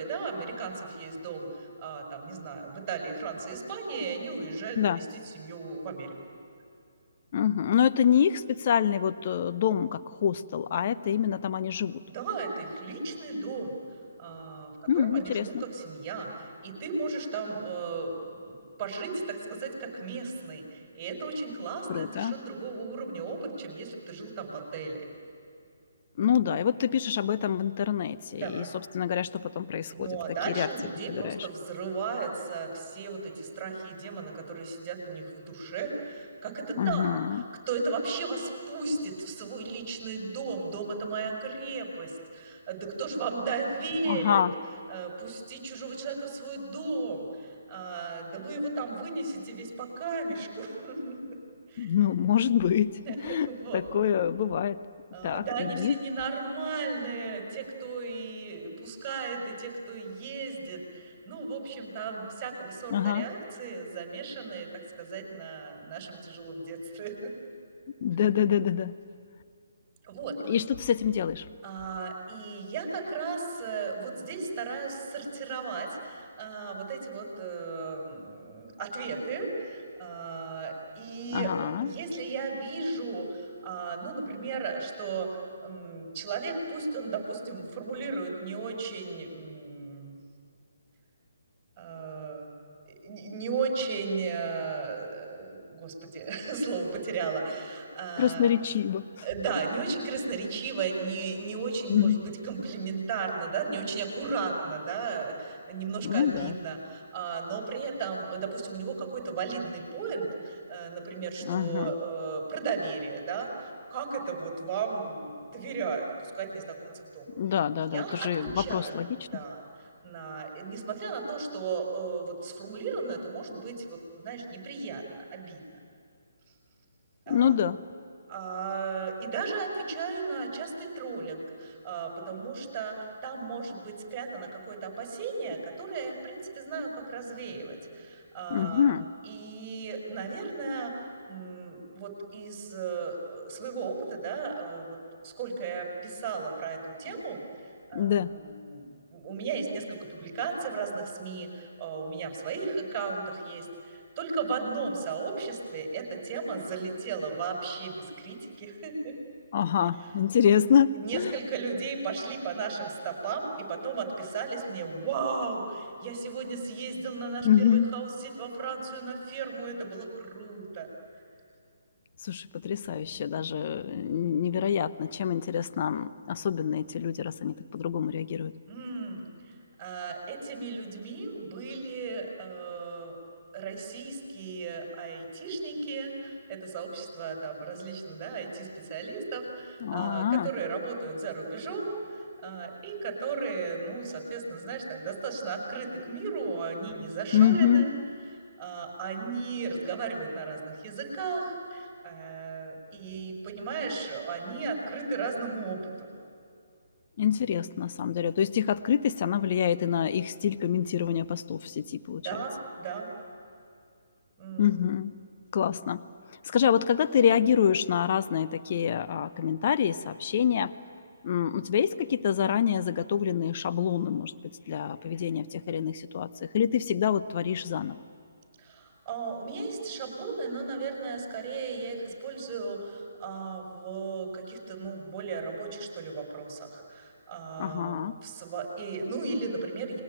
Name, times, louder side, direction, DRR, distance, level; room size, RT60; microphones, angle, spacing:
voice 1, 0.0-6.2 12.1-13.7 14.2-25.0 28.3-28.6 29.9-44.4 44.9-51.4 51.7-52.1 53.0-53.8 55.1-64.7 65.0-67.3 70.0-70.5 71.6-81.5 81.8-90.1 91.8-92.5 93.0-98.5 99.2-117.2 117.9-119.0 119.3-119.6 120.0-125.6 127.3-127.6 128.3-138.9 139.2-140.9 141.3-145.0 145.2-159.2 161.0-170.9 171.1-171.2 178.7-183.2 183.5-197.9 198.6-206.1 212.2-213.1 214.4-214.7 228.6-238.0 238.2-240.0, right 4 dB, 25° right, 1 dB, 5.8 m, -35 dB
voice 2, 7.3-12.0 14.9-15.6 21.9-22.4 26.2-28.7 28.9-30.2 30.4-30.7 31.1-31.5 36.8-37.4 44.0-44.5 51.8-54.8 55.2-56.0 62.9-63.3 68.0-68.9 70.4-71.5 81.3-81.9 98.2-99.3 101.9-102.2 106.0-106.6 111.4-111.9 117.4-119.4 127.3-127.8 138.5-139.0 147.9-148.3 159.5-161.4 167.4-167.9 172.2-178.5 189.8-190.5 197.3-197.9 207.2-212.4 214.6-215.2 215.5-216.0 216.4-220.7 221.2-224.3 224.7-228.0 237.6-238.2, left 9 dB, 40° left, 13 dB, 0.8 m, -26 dB
30.0 x 21.5 x 9.2 m, 2.3 s
figure-of-eight pair, 140°, 0 cm